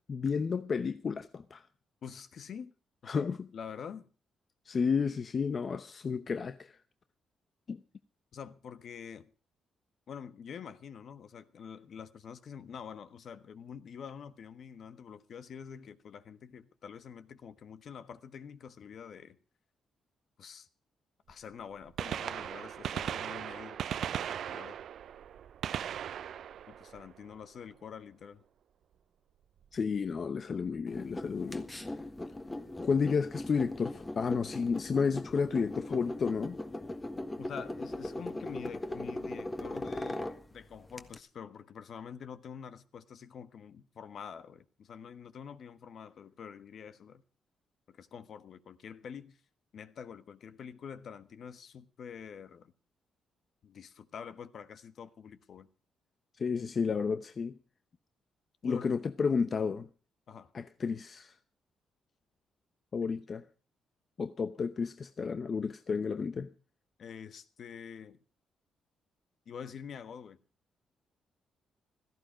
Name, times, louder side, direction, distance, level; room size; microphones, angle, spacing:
voice 1, 0.1-1.6 3.1-3.4 4.7-6.8 7.7-7.8 29.7-31.9 32.8-36.6 56.4-57.5 58.6-59.9 60.5-61.3 62.9-63.4 64.2-66.5, left 5 dB, 45° left, 0.8 m, -31 dB
voice 2, 2.0-2.7 3.0-4.1 8.3-9.3 10.1-19.4 20.4-20.7 21.3-23.8 24.1-24.8 26.7-28.4 37.4-47.2 47.9-49.4 49.7-52.7 53.6-55.7 58.6-59.0 60.3-60.5 67.0-68.2 69.5-70.4, left 7 dB, 60° left, 1.3 m, -46 dB
Gunshot gunfire, 21.3-21.4 21.8-27.7 29.6-29.8 30.8-30.9 32.5-32.6 34.0-34.1 34.2-34.3, right 9 dB, 70° right, 0.7 m, -38 dB
sound 1, 30.9-41.2, left 1 dB, 15° left, 1.6 m, -39 dB
16.5 x 14.5 x 5.1 m
cardioid pair, 100°, 0 cm